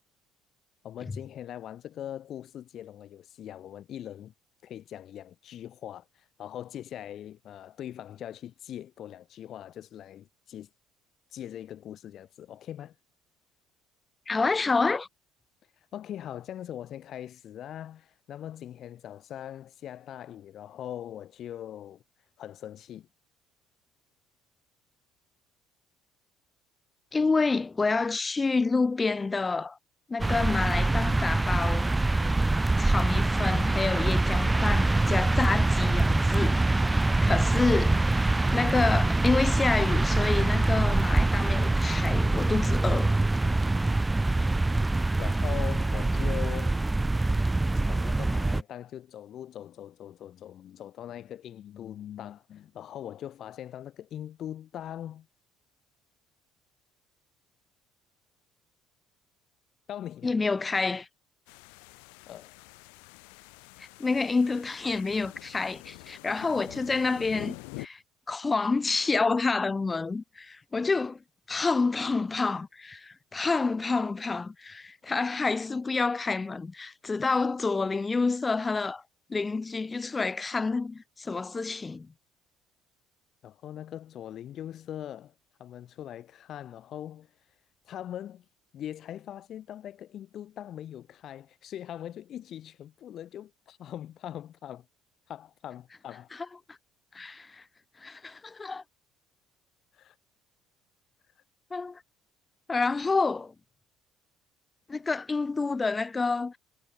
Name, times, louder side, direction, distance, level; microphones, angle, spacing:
voice 1, 0.8-4.3 4.6-10.7 11.3-12.9 15.9-22.0 22.4-23.1 45.2-46.8 47.7-55.3 59.9-60.3 62.3-62.6 83.4-85.3 85.6-87.3 87.9-88.4 88.7-94.9 95.3-96.3 99.9-100.1, left 11 dB, 60° left, 4.4 m, -41 dB
voice 2, 14.3-15.1 27.1-29.8 30.1-31.9 32.8-36.6 37.2-38.0 38.5-43.1 60.2-61.1 63.8-68.0 68.3-71.2 71.5-79.0 79.3-82.1 96.3-96.8 97.1-97.6 98.0-98.8 101.7-102.0 102.7-103.5 104.9-106.6, left 4 dB, 25° left, 0.8 m, -28 dB
sound 1, 30.2-48.6, right 2 dB, 15° right, 0.6 m, -24 dB
sound 2, 61.5-67.9, left 40 dB or more, 90° left, 2.5 m, -46 dB
supercardioid pair, 85°, 0 cm